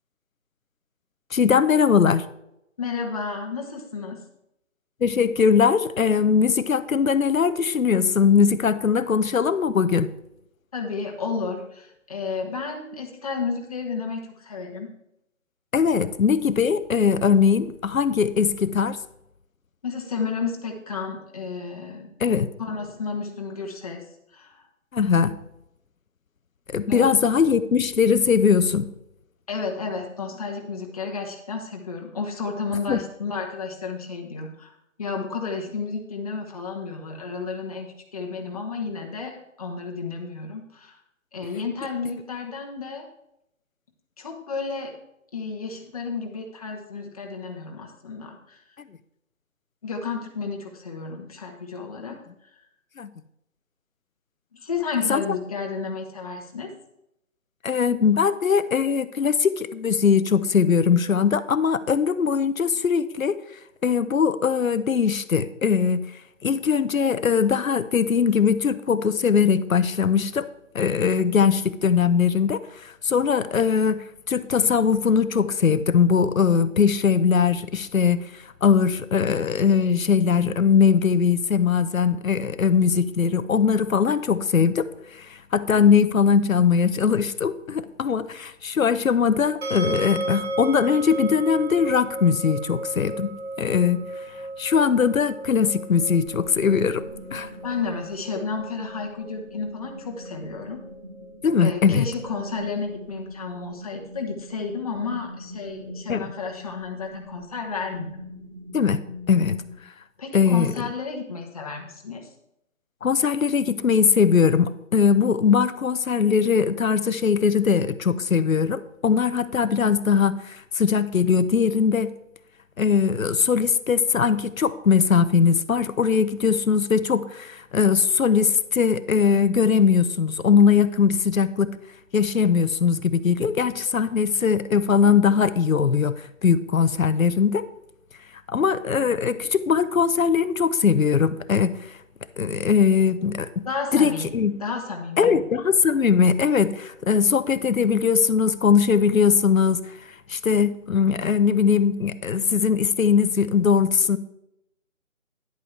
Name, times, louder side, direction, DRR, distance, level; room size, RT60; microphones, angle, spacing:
voice 1, 1.3-2.3 5.0-10.1 15.7-19.0 22.2-22.5 24.9-25.3 26.7-28.9 32.9-33.0 53.0-53.1 55.1-55.4 57.6-63.4 63.8-66.0 66.4-70.5 70.7-78.3 78.6-94.0 94.6-97.1 97.3-97.5 101.4-102.1 106.1-106.2 108.7-109.0 109.3-109.6 110.3-110.7 113.0-122.1 122.8-131.7 132.1-137.6 138.5-141.7 142.4-143.6 143.9-144.5 145.2-149.9 150.3-154.2, left 6 dB, 85° left, 14 dB, 0.7 m, -20 dB
voice 2, 2.8-4.2 10.7-14.9 19.8-22.1 22.6-24.0 24.3-24.6 26.9-27.1 29.5-41.0 41.3-43.1 44.2-44.9 45.3-48.6 49.8-52.2 54.5-56.7 97.6-100.8 101.6-108.2 110.2-112.2 143.6-144.2 144.6-145.4, left 5 dB, 30° left, 1 dB, 1.2 m, -32 dB
sound 1, 89.6-102.6, right 2 dB, 55° right, 1.7 m, -35 dB
sound 2, 96.1-109.8, equal, 20° right, 0.9 m, -42 dB
10.5 x 8.2 x 3.2 m, 0.82 s
figure-of-eight pair, 160°, 40 cm